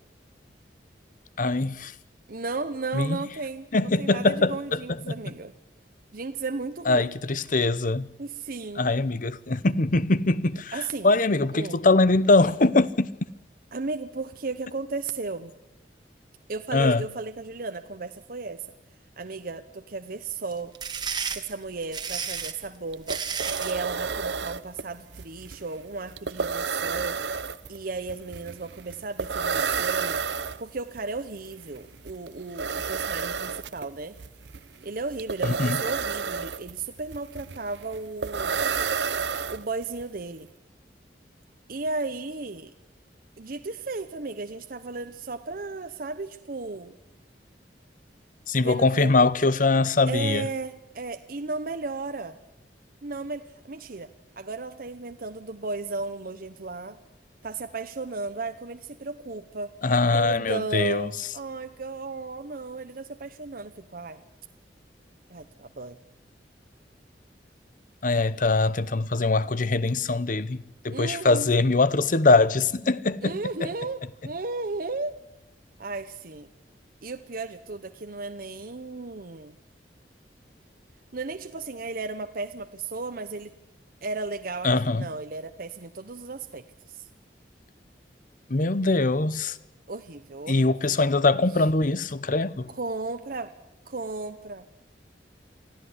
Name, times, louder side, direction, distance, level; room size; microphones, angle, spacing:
voice 1, 1.4-1.9 2.9-3.2 3.7-4.6 5.1-5.2 6.9-8.1 8.8-13.1 16.7-17.0 35.4-35.8 48.5-50.5 59.8-61.1 68.0-73.7 84.6-85.1 88.5-89.6 90.5-92.7, left 3 dB, 50° left, 0.9 m, -22 dB
voice 2, 2.3-5.5 6.1-7.1 8.2-9.0 10.7-11.1 11.5-11.8 13.7-15.5 16.5-18.7 19.2-20.7 21.3-23.2 23.6-27.2 27.7-30.2 30.6-34.1 34.8-38.7 39.5-40.5 41.7-42.7 43.4-47.0 48.6-49.1 50.1-52.4 53.0-54.1 54.4-57.0 57.4-59.7 60.1-64.2 65.3-66.0 70.9-71.5 73.2-75.1 75.8-76.5 77.0-79.6 81.1-83.5 84.0-87.1 89.9-90.7 92.7-93.5 93.8-94.7, right 3 dB, 55° right, 0.9 m, -34 dB
Salt mill, 20.5-23.8, right 6 dB, 25° right, 1.6 m, -32 dB
sound 1, 22.6-22.7 22.9-40.0, right 5 dB, 80° right, 0.8 m, -31 dB
24.0 x 15.0 x 9.7 m
head